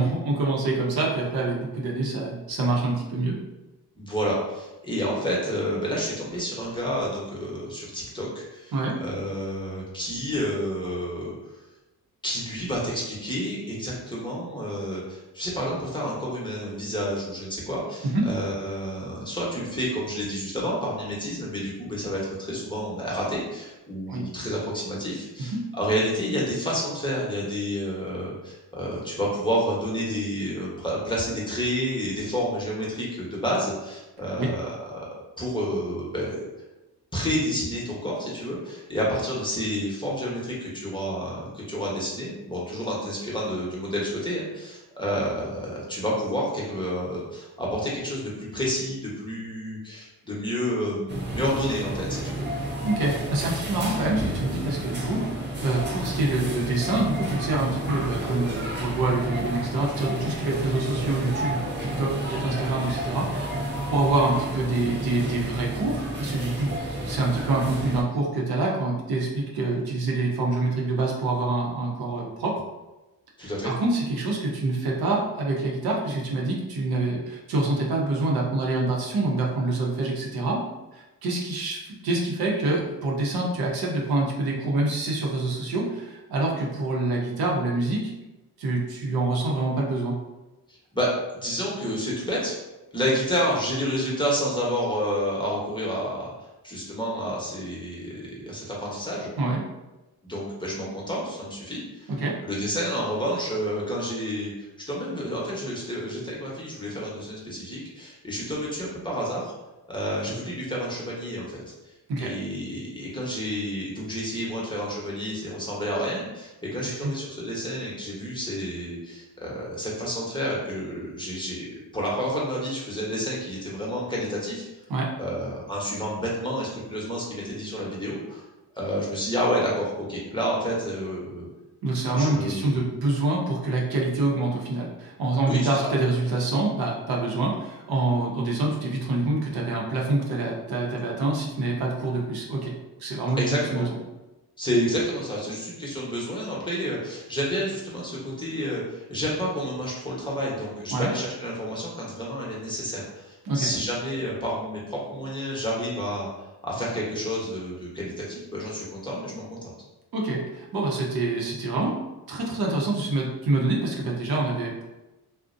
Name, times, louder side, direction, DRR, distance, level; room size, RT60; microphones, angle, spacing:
voice 1, 0.0-3.4 8.7-9.0 18.0-18.3 24.1-24.2 25.5-25.6 34.4-34.5 52.8-55.3 55.6-66.7 67.0-72.6 73.4-80.6 80.9-88.1 88.6-90.1 99.4-99.6 102.1-102.4 112.1-112.3 117.0-117.1 124.9-125.1 131.8-142.7 143.0-144.0 150.9-151.1 153.4-153.7 160.1-162.0 162.3-164.8, right 2 dB, 70° right, -2 dB, 0.7 m, -26 dB
voice 2, 3.9-8.7 9.0-11.3 12.2-35.0 35.4-36.4 37.1-52.7 73.4-73.7 90.7-91.1 91.4-92.6 92.9-96.3 96.6-99.3 100.2-102.1 102.4-109.5 109.9-111.6 112.2-124.7 125.2-128.4 128.8-131.5 132.1-132.9 135.4-135.8 143.4-143.9 144.6-156.3 156.6-159.7, equal, 10° left, -5 dB, 0.8 m, -29 dB
sound 1, 51.1-68.0, right 1 dB, 30° right, 0.5 m, -31 dB
2.4 x 2.0 x 2.5 m, 1.0 s
cardioid pair, 70°, 38 cm